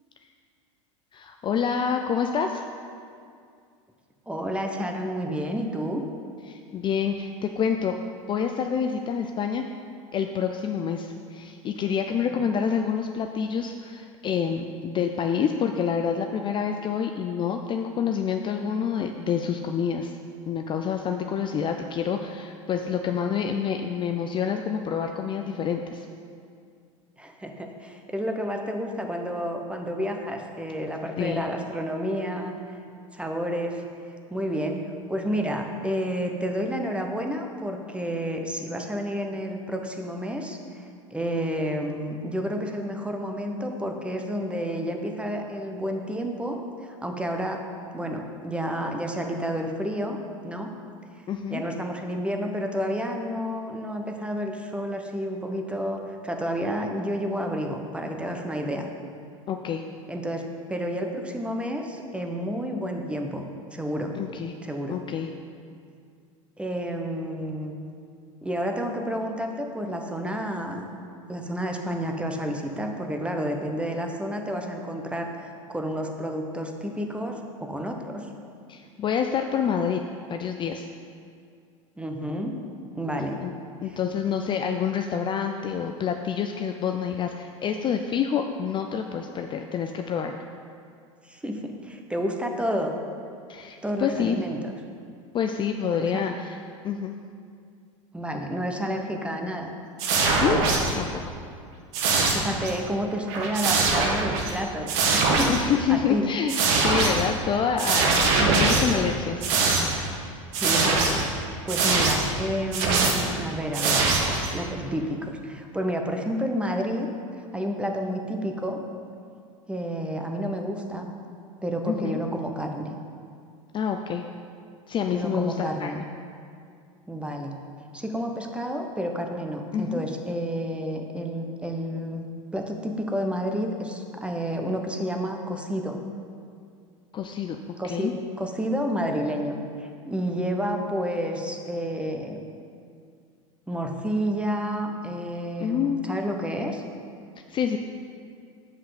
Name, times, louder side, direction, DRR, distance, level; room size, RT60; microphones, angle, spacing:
voice 1, 1.1-2.7 6.5-8.0 8.3-9.6 10.1-20.1 20.5-26.1 31.2-31.5 51.3-51.6 59.5-59.8 64.2-64.5 64.9-65.3 78.7-80.0 80.3-80.9 83.4-83.5 83.8-90.4 93.5-94.4 95.3-96.6 96.8-97.2 100.4-100.6 100.9-101.1 105.5-106.5 106.8-109.6 121.9-122.2 123.7-124.3 124.9-126.0 129.7-130.0 137.1-138.1 140.3-140.5 145.6-146.1 147.5-147.8, left 7 dB, 30° left, 5 dB, 0.4 m, -27 dB
voice 2, 4.3-6.1 12.4-12.5 27.2-32.5 33.1-33.8 34.3-34.8 35.1-40.8 41.1-47.6 47.9-50.2 50.4-50.7 51.5-58.9 60.1-63.4 63.7-64.1 64.6-65.0 66.6-67.8 68.4-71.0 71.3-78.3 82.0-82.5 82.9-83.4 83.8-84.0 91.2-92.9 93.8-94.8 95.9-96.2 98.1-99.7 102.3-105.5 105.9-106.3 106.8-106.9 110.6-117.1 117.4-118.8 119.7-121.1 121.6-123.0 125.1-126.0 127.1-127.6 127.9-132.2 132.5-136.0 137.8-142.4 143.7-146.8, equal, 5° right, 3 dB, 0.9 m, -30 dB
sound 1, 100.0-101.0 101.9-102.8 103.1-104.6 104.9-105.6 106.5-107.3 107.8-109.1 109.4-110.1 110.5-111.3 111.7-112.3 112.7-113.3 113.7-114.5, right 3 dB, 60° right, 1.2 m, -23 dB
7.8 x 5.5 x 5.0 m, 2.3 s
hypercardioid pair, 85°, 17 cm